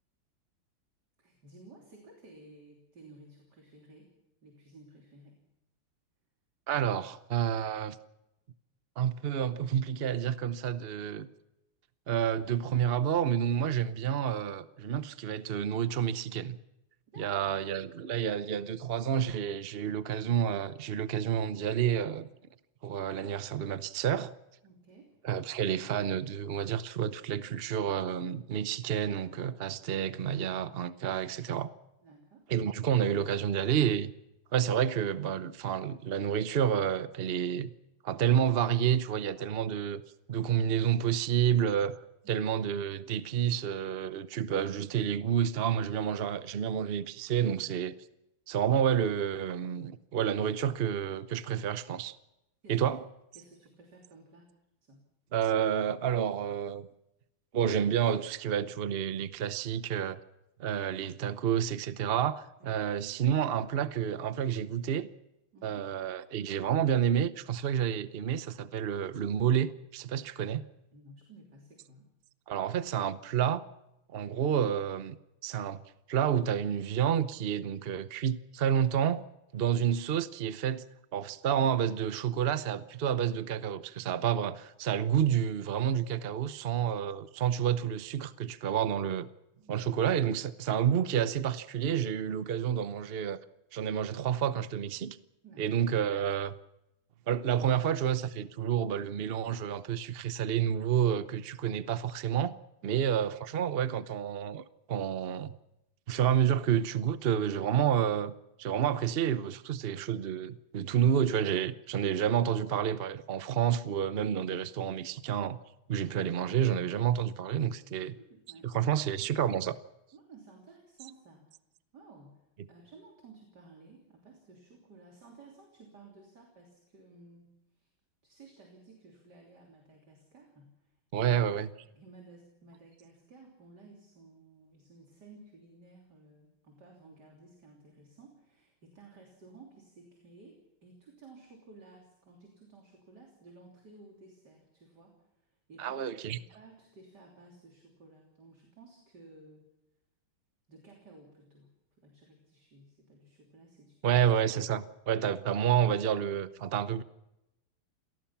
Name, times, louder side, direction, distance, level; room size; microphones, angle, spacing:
voice 1, 1.2-4.1 4.4-5.4 17.1-17.6 24.6-25.1 32.0-32.4 42.2-42.5 52.6-52.9 53.3-54.5 54.8-55.0 62.6-62.8 65.5-65.8 70.9-72.1 89.6-89.9 95.4-95.9 102.8-103.1 118.0-118.9 119.2-119.3 120.1-121.5 121.9-127.9 128.2-131.3 131.8-146.1 146.4-149.6 150.7-154.2, right 3 dB, 50° right, 3.8 m, -55 dB
voice 2, 6.7-8.0 9.0-11.3 12.1-16.6 17.2-22.3 22.8-24.3 25.2-31.7 32.5-34.1 34.5-37.7 38.0-40.0 40.3-42.0 42.3-48.0 48.5-52.2 52.7-53.0 55.3-56.9 57.5-60.2 60.6-65.1 65.6-70.6 72.5-73.6 74.1-75.2 75.4-75.8 76.1-79.2 79.5-80.8 81.1-89.3 89.7-93.4 93.7-95.2 95.6-96.5 97.3-102.6 102.8-105.5 106.1-108.3 108.6-115.6 115.9-118.1 118.7-119.7 131.1-131.7 145.8-146.4 154.0-157.0, right 9 dB, 65° right, 0.5 m, -29 dB
27.5 x 19.0 x 5.9 m
omnidirectional pair, 2.3 m